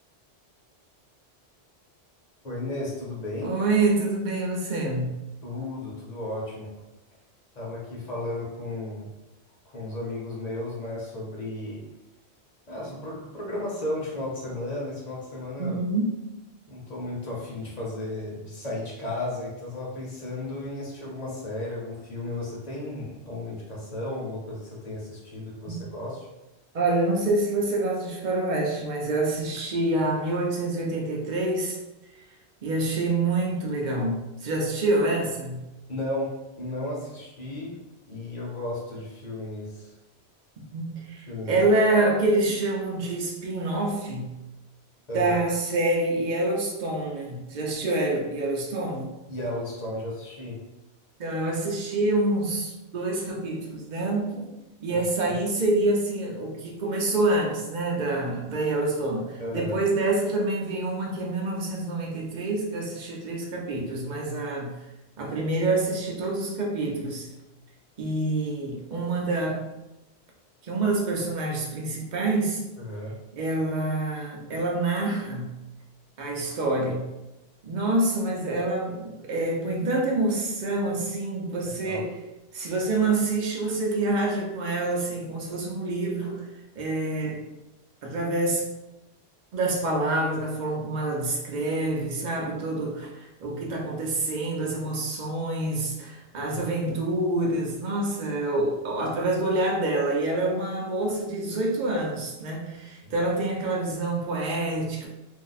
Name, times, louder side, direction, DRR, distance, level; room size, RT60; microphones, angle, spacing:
voice 1, 2.4-3.5 5.4-6.7 7.6-9.1 9.6-11.8 12.7-15.8 16.7-26.3 35.9-37.7 38.1-39.9 41.3-41.6 45.1-45.3 49.3-50.6 54.9-55.4 59.4-59.7 72.8-73.2 81.6-82.0, left 1 dB, 40° left, -4 dB, 0.9 m, -34 dB
voice 2, 3.4-5.2 15.6-16.1 25.7-25.8 26.7-31.8 32.6-35.6 40.7-44.4 45.1-49.1 51.2-54.5 54.8-64.8 65.2-67.3 68.0-69.6 70.6-72.6 73.3-75.6 76.2-77.0 77.6-82.2 82.5-86.5 86.8-87.4 88.0-88.7 89.5-105.1, right 2 dB, 50° right, -1 dB, 0.7 m, -27 dB
2.7 x 2.2 x 3.9 m, 0.98 s
omnidirectional pair, 1.1 m